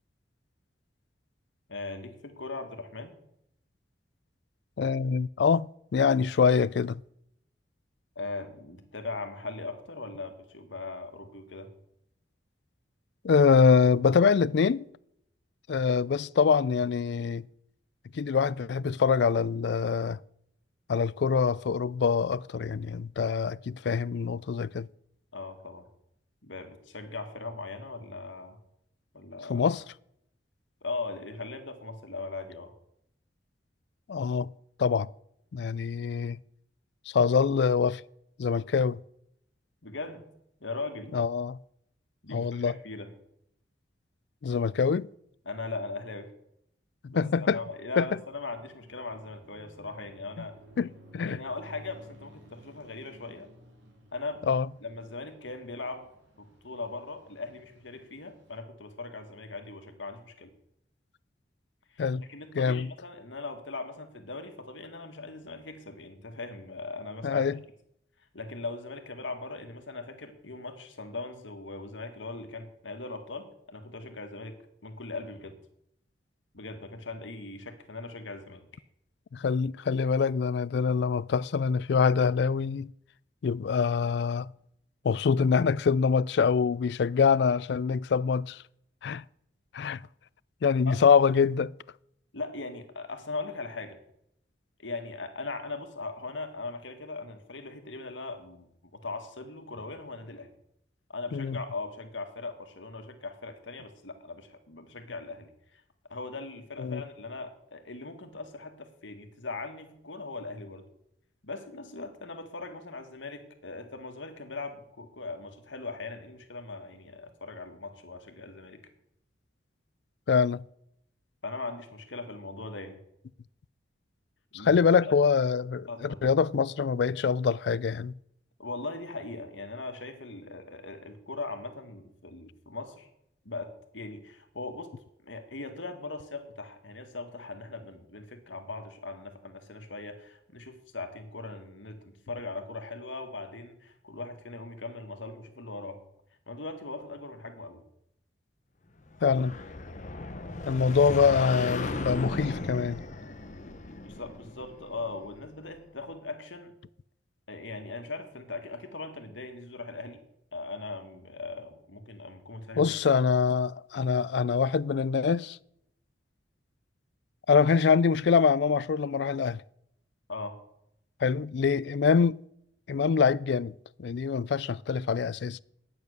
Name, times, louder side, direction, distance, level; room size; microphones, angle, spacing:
voice 1, 1.7-3.1 8.2-11.7 25.3-25.9 26.4-28.6 29.1-29.6 30.8-32.7 39.8-40.2 40.6-41.2 42.2-43.1 45.5-46.3 47.1-50.6 51.2-53.5 54.1-54.4 54.8-56.1 56.4-60.5 61.9-67.4 68.3-75.6 76.5-78.6 90.9-91.0 92.3-94.0 94.8-98.7 99.0-100.5 101.1-105.8 106.1-110.8 111.4-118.8 121.4-123.0 124.5-125.1 125.9-126.3 128.6-133.1 133.5-134.9 135.2-146.0 146.5-147.8 153.9-156.8 157.5-160.2 160.5-163.0 170.3-170.6, left 3 dB, 80° left, 1.8 m, -39 dB
voice 2, 4.8-7.0 13.2-14.8 15.7-17.5 18.1-20.2 20.9-24.9 29.5-29.8 34.1-34.5 34.8-35.1 35.5-36.4 37.1-38.0 38.4-39.0 41.1-41.6 42.3-42.7 44.4-45.1 47.2-47.6 48.0-48.1 50.8-50.9 51.1-51.4 54.5-54.7 62.0-62.2 62.6-62.9 67.2-67.6 79.3-82.9 83.4-84.5 85.0-88.6 89.0-89.2 89.7-90.0 90.6-91.7 101.3-101.6 106.8-107.0 120.3-120.6 124.5-128.1 149.2-149.5 150.7-153.0 162.8-165.6 167.5-169.6 171.2-172.4 172.9-175.6, left 6 dB, 60° left, 0.3 m, -24 dB
sound 1, 47.6-58.6, right 1 dB, 75° right, 3.3 m, -55 dB
sound 2, 149.1-155.7, left 3 dB, 40° left, 0.8 m, -37 dB
10.5 x 8.8 x 6.6 m
head